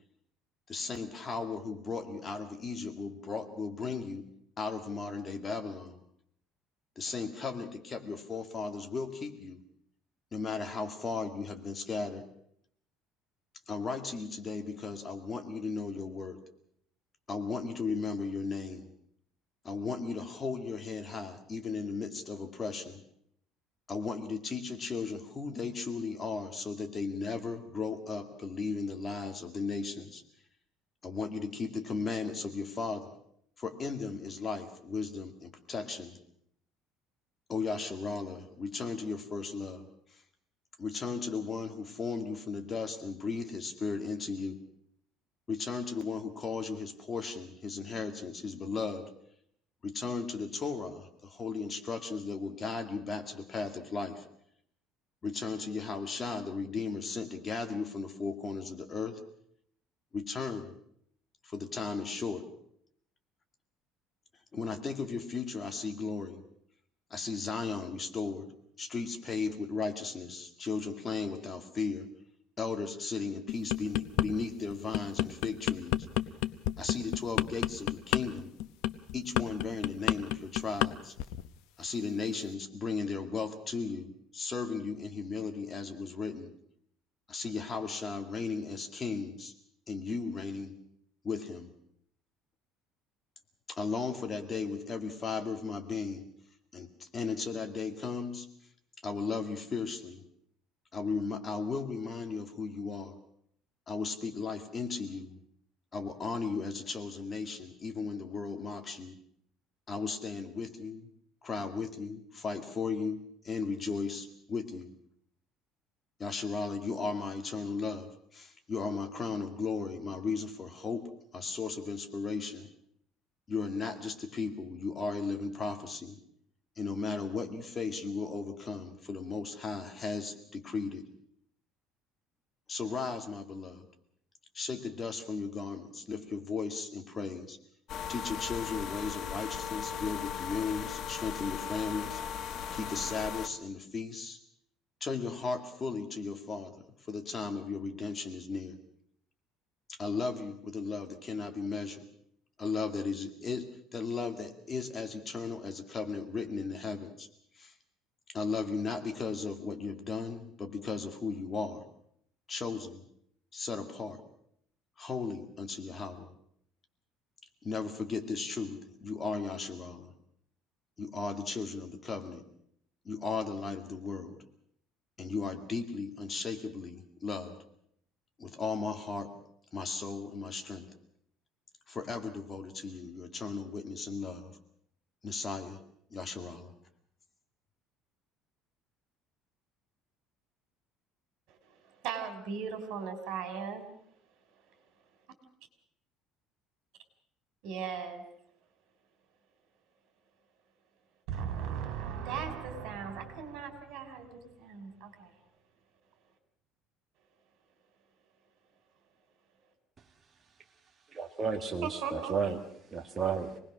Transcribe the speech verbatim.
The same power who brought you out of Egypt will, brought, will bring you out of modern day Babylon. The same covenant that kept your forefathers will keep you, no matter how far you have been scattered. I write to you today because I want you to know your worth. I want you to remember your name. I want you to hold your head high, even in the midst of oppression. I want you to teach your children who they truly are so that they never grow up believing the lies of the nations. I want you to keep the commandments of your Father, for in them is life, wisdom, and protection. O Yasharallah, return to your first love. Return to the one who formed you from the dust and breathed his spirit into you. Return to the one who calls you his portion, his inheritance, his beloved. Return to the Torah, the holy instructions that will guide you back to the path of life. Return to Yahushua, the Redeemer sent to gather you from the four corners of the earth. Return, for the time is short. When I think of your future, I see glory. I see Zion restored, streets paved with righteousness, children playing without fear, elders sitting in peace beneath their vines and fig trees. I see the twelve gates of your kingdom, each one bearing the name of your tribes. I see the nations bringing their wealth to you, serving you in humility as it was written. I see Yahushua reigning as kings and you reigning with him. I long for that day with every fiber of my being. And, and until that day comes, I will love you fiercely. I will, I will remind you of who you are. I will speak life into you. I will honor you as a chosen nation, even when the world mocks you. I will stand with you, cry with you, fight for you, and rejoice with you. Yasharallah, you are my eternal love. You are my crown of glory, my reason for hope, my source of inspiration. You are not just a people, you are a living prophecy. And no matter what you face, you will overcome, for the Most High has decreed it. So rise, my beloved. Shake the dust from your garments. Lift your voice in praise. Teach your children the ways of righteousness. Build your communities. Strengthen your families. Keep the Sabbaths and the feasts. Turn your heart fully to your Father, for the time of your redemption is near. I love you with a love that cannot be measured. A love that is, is that love that is as eternal as a covenant written in the heavens. I love you not because of what you have done, but because of who you are, chosen, set apart, holy unto Yahweh. Never forget this truth. You are Yasharallah. You are the children of the covenant. You are the light of the world. And you are deeply, unshakably loved with all my heart, my soul, and my strength. Forever devoted to you, your eternal witness and love, Messiah Yasharallah. That was beautiful, Messiah. Yes. That's the sounds. I could not figure out how to do the sounds. Okay. That's right, sis. That's right. That's right.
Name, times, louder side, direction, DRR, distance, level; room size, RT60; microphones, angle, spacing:
voice 1, 0.7-4.2 4.6-6.0 7.0-9.6 10.3-12.3 13.7-16.4 17.3-18.9 19.6-23.0 23.9-30.2 31.0-33.1 33.6-36.2 37.5-40.2 40.8-44.6 45.5-49.1 49.8-54.3 55.2-59.2 60.1-60.7 61.4-62.5 64.5-66.4 67.1-68.5 68.8-72.1 72.6-76.1 76.8-78.5 79.1-81.1 81.8-86.5 87.3-89.5 89.9-90.7 91.2-91.7 93.7-96.3 96.7-98.5 99.0-100.2 100.9-103.2 103.9-105.4 105.9-109.2 109.9-111.1 111.4-114.9 116.2-122.7 123.5-126.2 126.8-131.0 132.7-133.9 134.5-137.6 138.1-142.2 142.7-144.4 145.0-148.8 149.9-152.1 152.6-157.3 157.5-157.7 158.3-161.8 162.5-163.0 163.5-164.2 165.0-166.3 167.6-170.1 171.0-172.4 173.0-174.4 175.2-177.6 178.4-179.3 179.7-180.9 181.9-184.6 185.2-185.8 186.1-186.7, left 4 dB, 25° left, 6 dB, 2.2 m, -36 dB
sound 1, 73.5-74.3 74.7-80.9 81.2-81.5, left 15 dB, 85° left, 0.9 m, -29 dB
sound 2, 137.9-143.5, left 8 dB, 50° left, 1.3 m, -38 dB
voice 2, 191.5-193.9 197.6-198.2 201.3-205.4 211.8-212.5, right 7 dB, 70° right, 9 dB, 3.8 m, -38 dB
voice 3, 211.1-212.6 212.9-213.5, right 6 dB, 25° right, 2 dB, 1.7 m, -32 dB
26.5 x 19.5 x 6.2 m, 0.68 s
cardioid pair, 155°, 0 cm